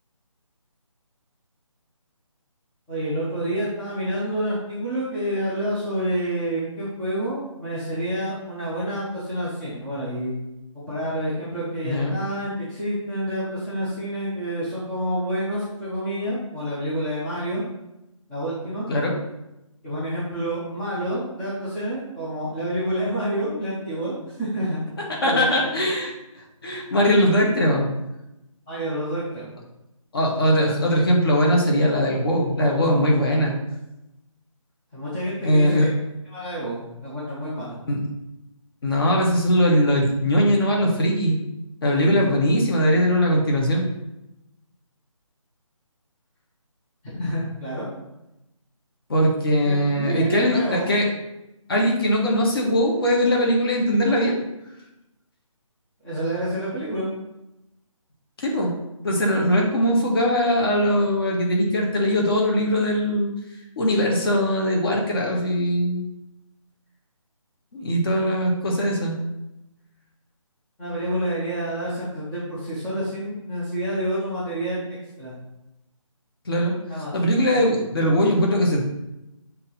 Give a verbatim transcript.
Oye, el otro día estaba mirando un artículo que hablaba sobre qué juego merecería una buena adaptación al cine. Bueno, y comparar los ejemplos que ya Ya. están, que existen de adaptación al cine, que son como buenos, entre comillas, como la película de Mario, la última, Claro. que por ejemplo malo de adaptaciones, como la película de Mario, la antigua, Mario los dos extremos. Mario los dos extremos. O- otro, otro ejemplo bueno sería la del WoW. La del WoW es muy buena. Hay mucha gente que dice Eh, que es mala de WoW, la encuentra muy mala. n- no, esos son los, los ñoños, no los frikis. La película es buenísima, debería tener una continuación. Claro. Porque es que, alguien- es que alguien que no conoce WoW puede ver la película y entenderla bien. Eso debe ser la película. ¿Qué, po? Entonces no, no es como enfocada a lo a que tenéis que haberte leído todos los libros del universo de Warcraft y, y todas las cosas esas. Una película debería darse a entender por sí sola sin necesidad de otro material extra. Claro. Nada La más. película de- del WoW yo encuentro que se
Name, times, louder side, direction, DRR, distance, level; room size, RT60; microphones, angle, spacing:
voice 1, 2.9-10.3 10.7-17.6 18.3-18.9 19.8-24.8 25.2-25.5 28.7-29.5 34.9-35.9 36.2-37.8 47.0-47.9 49.6-50.9 56.0-57.1 70.8-75.4 76.9-77.2, right 1 dB, 5° left, -10 dB, 0.5 m, -28 dB
voice 2, 11.8-12.2 18.9-19.1 25.2-27.9 30.1-33.6 35.4-35.9 37.9-38.1 38.8-41.4 41.8-43.9 49.1-51.1 51.7-54.4 58.4-58.7 59.0-63.3 63.8-66.0 67.7-69.2 76.4-76.7 77.1-78.8, equal, 45° left, -1 dB, 1.4 m, -20 dB
6.5 x 2.9 x 5.4 m, 0.92 s
figure-of-eight pair, 165°, 17 cm